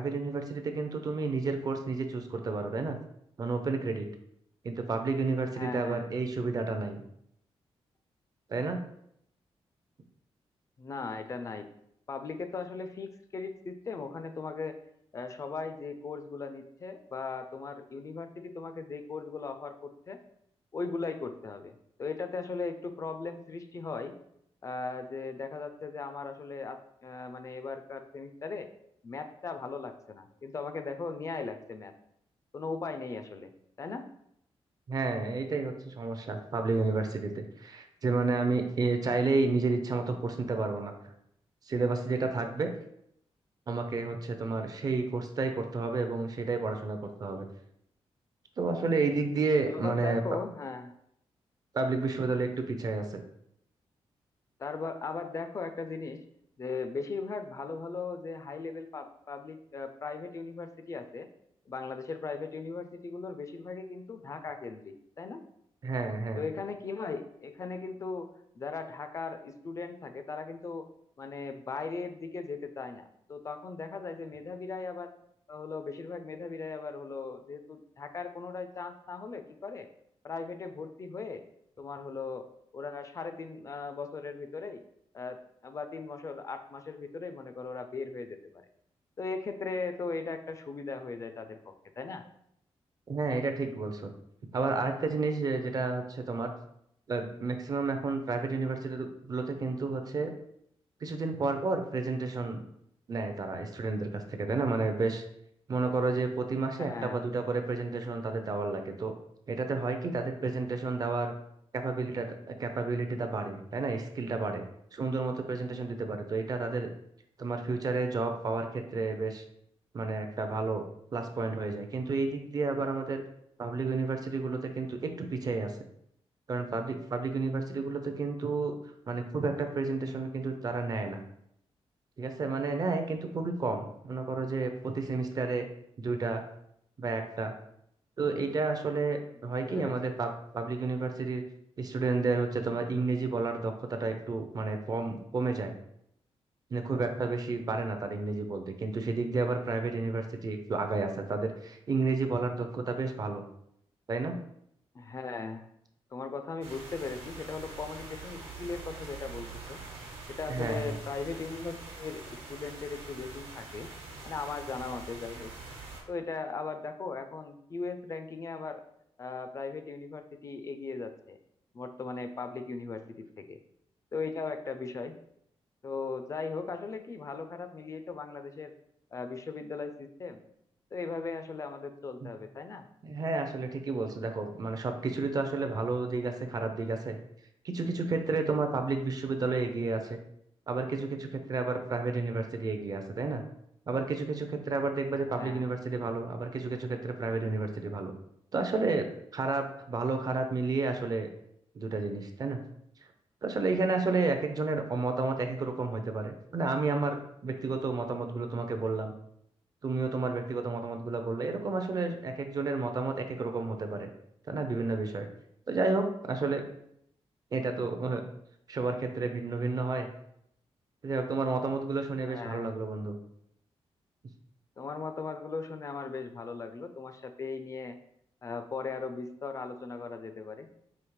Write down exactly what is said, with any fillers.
Private ইউনিভার্সিটিতে কিন্তু তুমি নিজের কোর্স নিজে চুজ করতে পারো, তাই না, মানে ওপেন ক্রেডিট। কিন্তু পাবলিক ইউনিভার্সিটিতে আবার এই সুবিধাটা নাই, তাই না? না, এটা নাই। পাবলিকে তো আসলে ফিক্সড ক্রেডিট সিস্টেম, ওখানে তোমাকে আহ, সবাই যে কোর্স গুলা নিচ্ছে বা তোমার ইউনিভার্সিটি তোমাকে যে কোর্স গুলো অফার করছে ওইগুলাই করতে হবে। তো এটাতে আসলে একটু প্রবলেম সৃষ্টি হয়। আহ, যে দেখা যাচ্ছে যে আমার আসলে আজ- আহ, মানে এবারকার সেমিস্টারে ম্যাথটা ভালো লাগছে না, কিন্তু আমাকে দেখো নেয়াই লাগছে ম্যাথ। কোনো উপায় নেই আসলে, তাই না? হ্যাঁ, এইটাই হচ্ছে সমস্যা পাবলিক ইউনিভার্সিটিতে, যে মানে আমি এ চাইলেই নিজের ইচ্ছা মতো কোর্স নিতে পারবো না। সিলেবাসে যেটা থাকবে আমাকে হচ্ছে তোমার সেই কোর্সটাই করতে হবে এবং সেটাই পড়াশোনা করতে হবে। তো আসলে এই দিক দিয়ে আবার মানে দেখো, হ্যাঁ, পাবলিক বিশ্ববিদ্যালয় একটু পিছিয়ে আছে। তারপর আবার দেখো একটা জিনিস, যে বেশিরভাগ ভালো ভালো যে high level public private university আছে, বাংলাদেশের প্রাইভেট ইউনিভার্সিটি গুলোর বেশিরভাগই কিন্তু ঢাকা কেন্দ্রিক, তাই না? হ্যাঁ, তো হ্যাঁ, এখানে কি হয়, এখানে কিন্তু যারা ঢাকার স্টুডেন্ট থাকে তারা কিন্তু মানে বাইরের দিকে যেতে চায় না। তো তখন দেখা যায় যে মেধাবীরাই আবার হলো, বেশিরভাগ মেধাবীরাই আবার হলো, যেহেতু ঢাকার কোনোটাই চান্স না হলে কি করে, প্রাইভেটে ভর্তি হয়ে তোমার হলো ওরা সাড়ে তিন আহ, বছরের ভিতরেই আহ, বা তিন বছর আট মাসের ভিতরেই মনে করো ওরা বের হয়ে যেতে পারে। তো এক্ষেত্রে তো এটা একটা সুবিধা হয়ে যায় তাদের পক্ষে, তাই না? হ্যাঁ, এটা ঠিক বলছো। আবার আরেকটা জিনিস যে- যেটা হচ্ছে তোমার ম্যাক্সিমাম এখন প্রাইভেট ইউনিভার্সিটি গুলোতে কিন্তু হচ্ছে কিছুদিন পর পর প্রেজেন্টেশন নেয় তারা স্টুডেন্টদের কাছ থেকে, তাই না, মানে বেশ মনে করো যে প্রতি মাসে একটা হ্যাঁ, বা দুটা করে প্রেজেন্টেশন তাদের দেওয়ার লাগে। তো এটাতে হয় কি, তাদের প্রেজেন্টেশন দেওয়ার ক্যাপাবিলিটিটা ক্যাপাবিলিটিটা বাড়ে, তাই না, স্কিলটা বাড়ে, সুন্দর মতো প্রেজেন্টেশন দিতে পারে। তো এটা তাদের তোমার ফিউচারে জব পাওয়ার ক্ষেত্রে বেশ মানে একটা ভালো প্লাস পয়েন্ট হয়ে যায়। কিন্তু এই দিক দিয়ে আবার আমাদের পাবলিক ইউনিভার্সিটি গুলোতে কিন্তু একটু পিছিয়ে আছে। কারণ পাবলিক পাবলিক ইউনিভার্সিটি গুলোতে কিন্তু মানে খুব একটা প্রেজেন্টেশন কিন্তু তারা নেয় না। ঠিক আছে, মানে নেয় কিন্তু খুবই কম, মনে করো যে প্রতি সেমিস্টারে দুইটা বা একটা। তো এটা আসলে হয় বুঝতে কি, পেরেছি। আমাদের পাবলিক ইউনিভার্সিটির স্টুডেন্টদের হচ্ছে তোমার ইংরেজি বলার দক্ষতাটা একটু মানে কম কমে যায়, মানে খুব একটা বেশি পারে না তারা ইংরেজি বলতে। কিন্তু সেদিক দিয়ে আবার প্রাইভেট ইউনিভার্সিটি একটু আগায় আছে, তাদের ইংরেজি বলার দক্ষতা বেশ ভালো, তাই না? হ্যাঁ, তোমার কথা আমি বুঝতে পেরেছি, সেটা হলো কমিউনিকেশন স্কিলের কথা যেটা বলতেছো, সেটা আসলে হ্যাঁ, প্রাইভেট ইউনিভার্সিটির স্টুডেন্টদের একটু বেশি থাকে, মানে আমার জানা মতে, যাই হোক। তো এটা আবার দেখো এখন কিউএস র্যাঙ্কিং এ আবার প্রাইভেট ইউনিভার্সিটি এগিয়ে যাচ্ছে বর্তমানে পাবলিক ইউনিভার্সিটির থেকে। তো এটাও একটা বিষয়। তো যাই হোক, আসলে কি ভালো খারাপ মিলিয়ে তো বাংলাদেশের আহ, বিশ্ববিদ্যালয় সিস্টেম। তো এইভাবে আসলে আমাদের চলতে হবে, তাই না? হ্যাঁ, আসলে ঠিকই বলছো। দেখো মানে সবকিছুরই তো আসলে ভালো দিক আছে, খারাপ দিক আছে। কিছু কিছু ক্ষেত্রে তোমার পাবলিক বিশ্ববিদ্যালয় এগিয়ে আছে, আবার কিছু কিছু ক্ষেত্রে আবার প্রাইভেট ইউনিভার্সিটি এগিয়ে আছে, তাই না? আবার কিছু কিছু ক্ষেত্রে আবার দেখবা যে পাবলিক হ্যাঁ, ইউনিভার্সিটি ভালো, আবার কিছু কিছু ক্ষেত্রে প্রাইভেট ইউনিভার্সিটি ভালো। তো আসলে খারাপ ভালো খারাপ মিলিয়ে আসলে দুটা জিনিস, তাই না? তো আসলে এখানে আসলে এক একজনের মতামত এক এক রকম হইতে পারে। মানে আমি আমার ব্যক্তিগত মতামত গুলো তোমাকে বললাম, তুমিও তোমার ব্যক্তিগত মতামত গুলা বললে, এরকম আসলে এক একজনের মতামত এক এক রকম হতে পারে, তাই না, বিভিন্ন বিষয়ে। তো যাই হোক, আসলে এটা তো আহ, সবার ক্ষেত্রে ভিন্ন ভিন্ন হয়। যাই হোক, তোমার মতামত গুলো শুনে বেশ ভালো হ্যাঁ, লাগলো বন্ধু। তোমার মতামত গুলো শুনে আমার বেশ ভালো লাগলো। তোমার সাথে এই নিয়ে আহ পরে আরো বিস্তর আলোচনা করা যেতে পারে।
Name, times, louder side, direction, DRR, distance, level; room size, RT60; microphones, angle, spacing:
voice 1, 0.0-3.0 3.4-4.1 4.6-7.0 8.5-8.8 34.9-41.1 41.7-42.7 43.7-47.5 48.6-50.2 51.7-53.2 65.8-66.4 93.1-94.1 94.5-96.5 97.1-100.3 101.0-102.6 103.1-105.2 105.7-109.1 109.5-111.3 111.7-114.7 114.9-116.9 117.4-119.4 119.9-120.8 121.1-123.2 123.6-125.7 126.5-128.7 129.1-131.2 132.2-135.7 136.0-136.4 137.0-137.5 138.2-141.4 141.8-145.8 146.7-153.4 154.1-154.4 160.5-161.0 182.2-182.3 183.0-187.2 187.6-190.2 190.7-193.4 193.9-198.1 198.5-199.1 199.3-201.3 201.7-202.6 203.4-209.1 209.8-214.1 214.5-215.3 215.7-216.6 217.5-218.2 218.7-220.1 221.0-223.1, right 3 dB, 40° right, 6 dB, 0.5 m, -31 dB
voice 2, 5.6-6.1 10.8-11.7 12.1-14.8 15.1-20.2 20.7-24.1 24.6-28.7 29.0-31.9 32.5-33.5 33.8-34.1 49.7-50.9 54.6-56.2 56.6-61.3 61.7-65.4 66.4-68.3 68.5-70.9 71.2-75.1 75.5-79.9 80.2-81.4 81.8-82.5 82.7-84.8 85.1-88.7 89.2-91.6 92.0-92.2 106.7-107.2 139.4-140.0 154.9-155.7 156.1-159.8 160.3-163.9 164.2-165.5 166.1-168.8 169.2-171.4 171.7-173.6 174.1-175.1 175.8-178.7 179.1-180.4 180.9-182.9 195.3-195.7 222.2-222.7 224.8-228.0 228.4-230.7, left 4 dB, 30° left, 8 dB, 0.3 m, -38 dB
sound 1, 156.6-166.0, right 3 dB, 65° right, 1.2 m, -45 dB
5.0 x 2.7 x 3.1 m, 0.73 s
wide cardioid pair, 165°, 11 cm